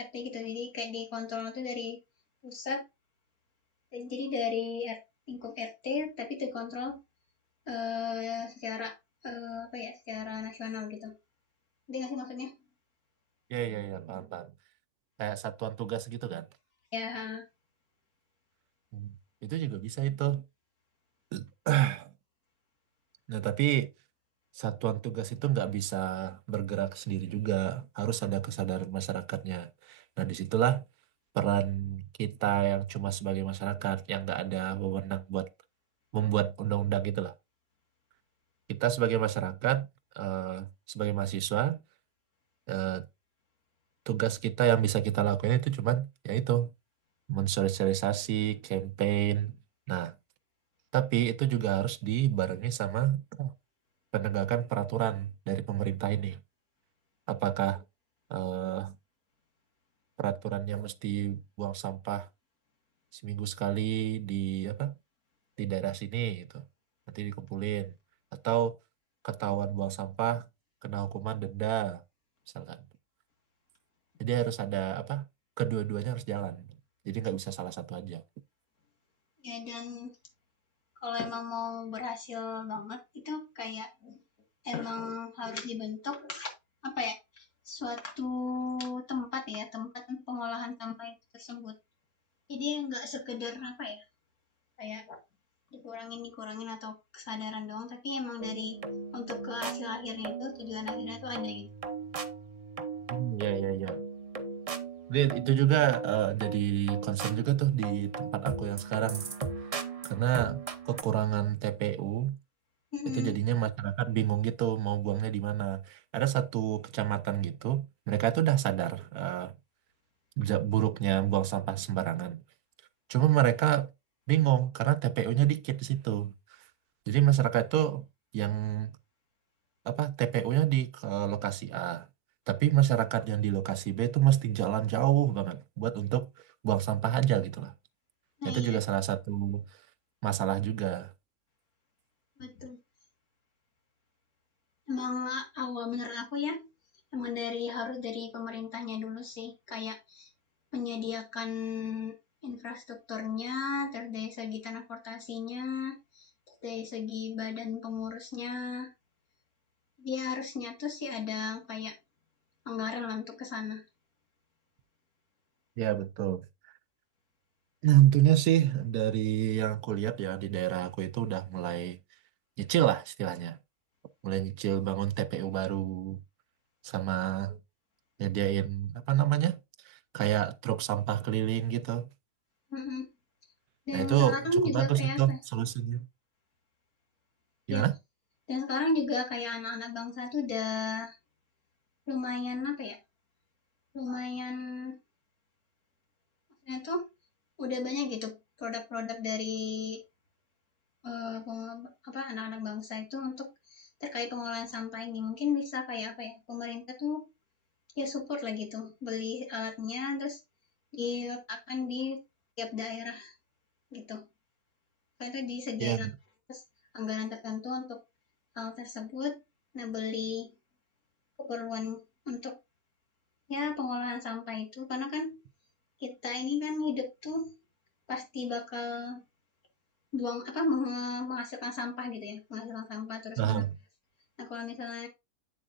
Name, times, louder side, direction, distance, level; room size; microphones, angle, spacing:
voice 1, 0.0-2.0 2.4-2.8 3.9-5.0 5.3-7.0 7.7-8.9 9.2-11.1 11.9-12.5 16.9-17.4 79.4-80.1 81.0-84.2 84.6-86.5 86.8-91.7 92.5-94.0 94.8-95.2 95.7-98.8 99.1-101.7 112.9-113.4 138.4-138.8 142.4-142.8 144.9-146.7 147.1-150.3 150.7-152.1 152.4-158.9 160.0-161.9 162.7-163.8 182.7-183.1 183.9-185.4 187.7-187.9 188.5-191.2 192.1-193.0 193.9-195.0 196.7-197.0 197.6-200.0 201.0-207.2 208.0-210.4 210.9-212.2 212.6-213.3 213.9-214.2 215.2-216.1 216.5-216.6 216.9-218.0 218.6-219.4 219.7-220.5 221.4-222.6 223.5-225.4 226.0-227.5 228.1-229.2 230.1-233.6 234.4-235.1, left 5 dB, 70° left, 2.3 m, -35 dB
voice 2, 13.5-14.5 15.2-16.5 18.9-19.1 19.4-20.4 21.3-22.1 23.3-23.9 24.6-30.8 31.3-35.5 36.1-37.3 38.7-39.9 40.2-40.7 40.9-41.8 42.7-43.1 44.1-46.7 47.3-49.6 49.9-50.1 50.9-53.5 54.1-56.4 57.3-57.8 58.3-58.9 60.2-62.3 63.1-64.9 65.6-66.6 67.1-67.9 68.4-68.7 69.2-70.4 70.8-72.0 72.5-72.8 74.2-75.2 75.6-76.7 77.1-78.2 103.1-104.0 105.1-109.3 110.0-112.4 113.1-119.5 120.4-122.4 123.1-123.9 124.3-126.3 127.1-128.1 128.3-128.9 129.9-132.1 132.5-136.3 136.6-137.7 138.4-139.7 140.2-141.1 165.8-166.4 167.8-172.0 172.6-173.6 174.2-176.2 176.8-177.6 178.2-179.6 179.9-182.1 183.9-184.4 184.6-186.1 187.7-187.9 194.1-194.2 215.8-216.1 233.4-233.7, right 13 dB, 80° right, 1.1 m, -29 dB
sound 1, 98.4-111.0, right 5 dB, 50° right, 0.4 m, -38 dB
8.1 x 7.4 x 2.5 m
omnidirectional pair, 1.6 m